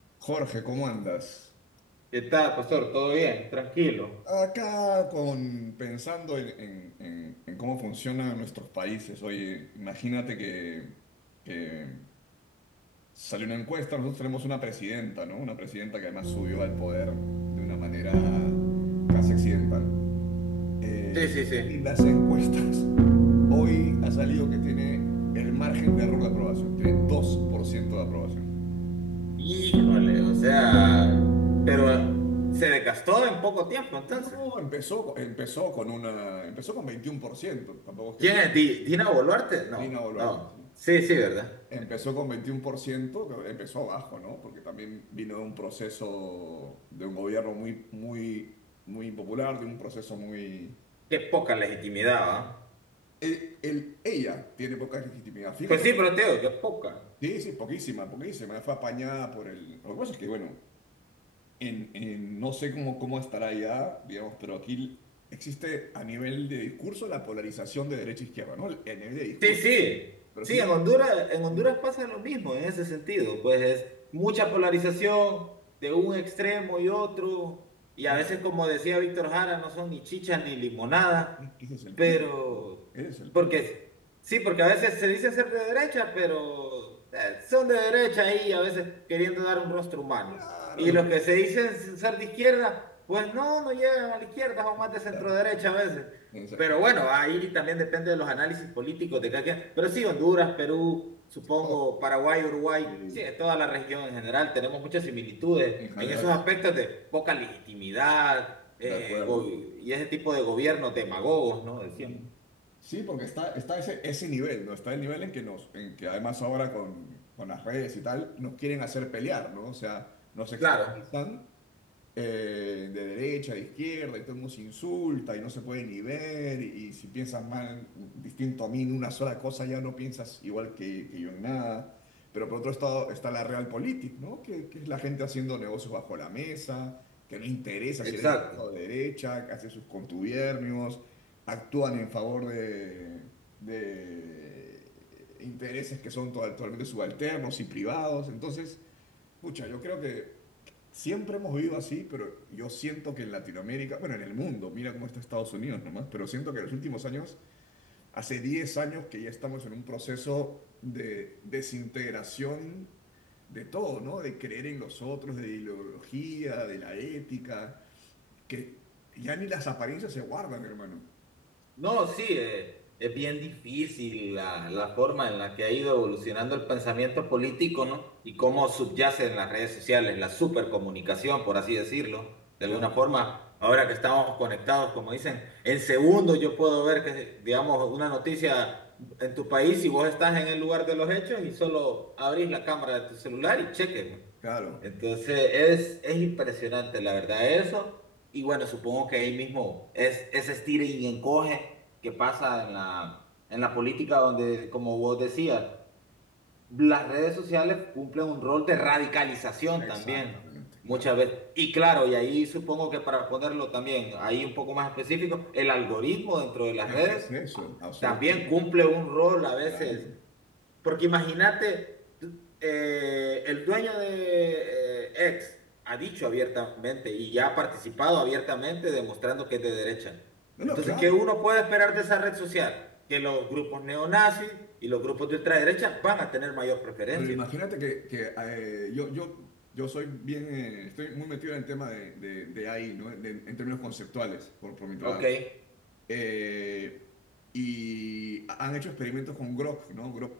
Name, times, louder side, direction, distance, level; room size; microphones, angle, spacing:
voice 1, 0.2-1.5 4.3-11.0 11.4-12.1 13.2-18.6 19.1-19.9 20.8-21.3 21.7-22.8 23.5-25.1 25.3-28.5 31.7-31.8 34.0-38.3 39.7-40.7 41.7-48.5 48.9-50.8 53.2-56.0 57.2-60.6 61.6-65.0 65.3-69.6 70.4-70.7 71.5-71.6 78.1-78.4 81.2-82.7 82.9-83.6 90.3-91.1 94.8-95.3 96.3-96.6 101.6-101.8 102.9-103.2 105.8-106.6 108.8-109.5 112.0-112.3 112.8-120.7 121.1-121.4 122.2-131.9 132.3-137.0 137.3-141.0 141.5-143.3 143.6-148.8 149.4-150.3 150.9-157.3 158.2-160.6 160.8-162.9 163.5-168.1 168.5-168.8 169.1-171.1 182.6-183.0 194.4-194.8 209.8-211.1 216.8-218.5 219.7-220.2 230.6-231.2 237.1-245.2 246.1-247.0 247.5-250.3, left 2 dB, 45° left, 1.0 m, -35 dB
voice 2, 2.1-4.1 21.1-21.7 29.4-31.3 31.7-32.0 32.6-34.2 38.2-39.9 40.2-40.4 40.8-41.5 51.1-52.6 55.7-57.0 69.4-70.0 70.5-73.8 74.1-75.5 75.8-77.6 78.0-81.3 82.0-82.8 83.3-83.7 84.3-90.4 90.8-92.8 93.1-96.1 96.6-101.0 101.4-102.9 103.2-105.7 106.0-108.5 108.8-112.2 120.6-120.9 138.2-138.4 171.8-172.7 173.0-182.3 182.6-183.3 183.6-185.4 185.6-188.7 189.0-194.2 194.8-197.9 198.3-201.6 202.0-203.1 203.5-205.7 206.7-210.4 210.8-211.3 211.6-217.2 218.0-220.0 220.8-221.8 222.2-222.4 222.6-225.5 225.9-230.2 230.8-232.7 233.1-237.3 245.0-245.4, right 2 dB, 60° right, 1.9 m, -26 dB
sound 1, 16.2-32.6, right 4 dB, 75° right, 0.7 m, -24 dB
17.5 x 13.5 x 3.0 m
head